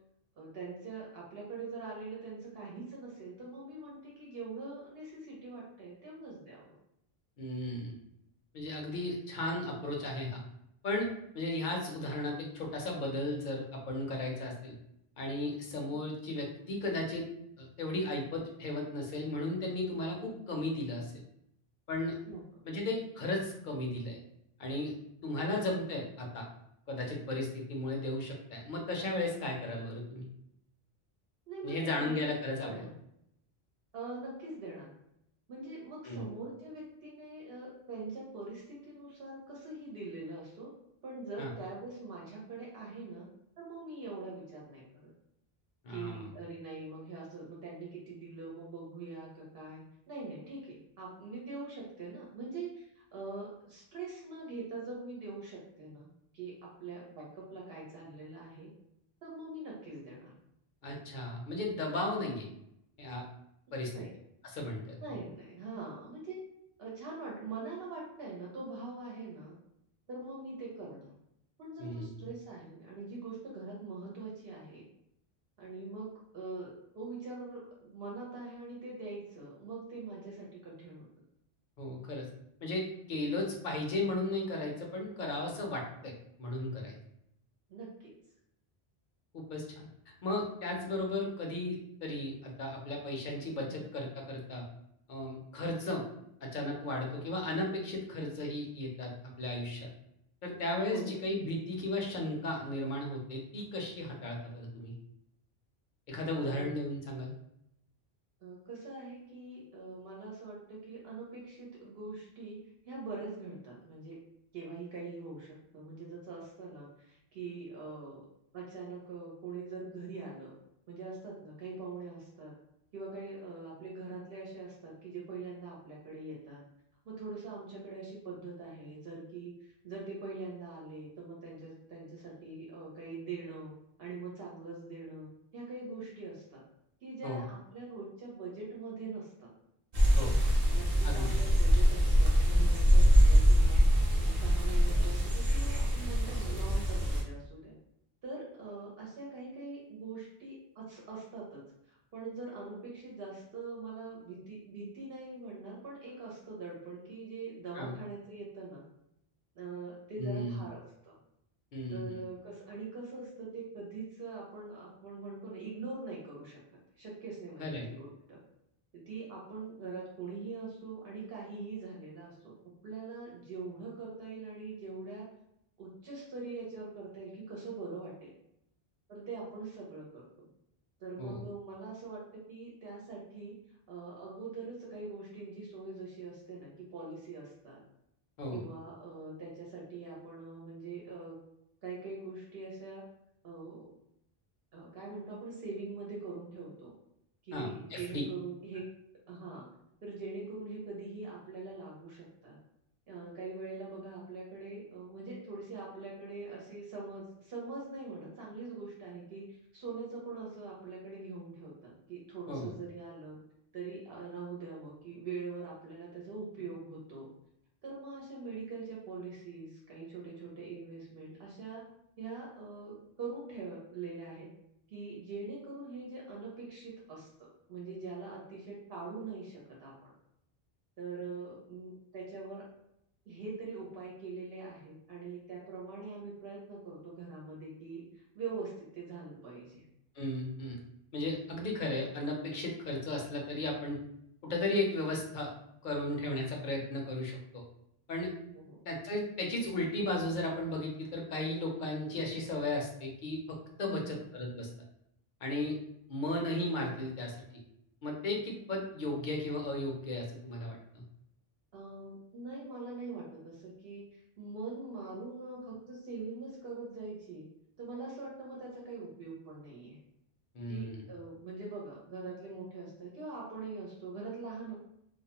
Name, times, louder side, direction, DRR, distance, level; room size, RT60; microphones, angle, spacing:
voice 1, 0.4-6.7 22.3-22.4 25.4-25.6 31.5-32.9 33.9-34.9 35.5-40.7 41.0-43.3 43.6-45.1 45.9-56.5 56.8-58.7 59.2-60.3 63.9-64.1 65.0-66.4 66.8-69.5 70.1-71.1 71.6-74.8 75.6-76.1 76.3-81.1 87.7-88.1 93.6-93.8 100.9-101.1 106.4-106.7 108.4-112.6 112.8-114.2 114.5-118.2 118.5-120.5 120.9-122.5 122.9-126.6 127.0-133.7 134.0-136.6 137.0-139.5 140.7-143.8 144.2-147.8 148.2-158.8 159.5-161.2 161.9-166.6 167.0-168.4 168.9-172.5 172.8-175.3 175.8-178.3 179.1-180.5 181.0-183.5 183.9-187.8 188.5-191.4 191.8-193.0 193.4-193.9 194.7-196.9 197.4-198.9 199.3-199.7 200.0-202.6 203.1-213.4 213.7-217.3 217.8-221.8 222.2-224.5 224.9-230.1 231.0-232.6 233.3-239.8 248.5-248.8 253.8-254.2 261.7-267.5 267.8-270.0 270.7-274.7, right 3 dB, 70° right, -4 dB, 0.9 m, -43 dB
voice 2, 7.4-8.0 8.5-10.4 10.8-14.7 15.2-17.2 17.6-21.1 21.9-22.2 22.6-24.2 24.6-25.0 25.2-26.5 26.9-30.3 31.6-32.8 36.0-36.3 41.4-41.5 45.8-46.2 60.8-62.5 63.0-63.2 63.7-63.9 64.4-65.0 71.8-72.1 81.8-82.3 82.6-86.1 86.4-86.9 89.3-89.9 90.2-94.6 95.1-96.0 96.4-99.9 100.4-104.9 106.1-107.3 137.2-137.4 140.1-140.4 141.0-141.3 157.7-157.9 160.2-160.6 161.7-162.2 167.6-167.9 181.2-181.4 188.4-188.6 197.5-198.2 212.5-212.7 240.2-240.8 241.1-244.0 244.4-245.5 245.8-247.4 248.1-248.3 248.9-254.7 255.4-255.7 256.1-257.4 258.0-261.0 270.5-271.0, left 1 dB, 55° left, 0 dB, 0.7 m, -35 dB
sound 1, 139.9-147.2, equal, 45° right, 0.6 m, -24 dB
2.3 x 2.1 x 2.8 m, 0.77 s
omnidirectional pair, 1.0 m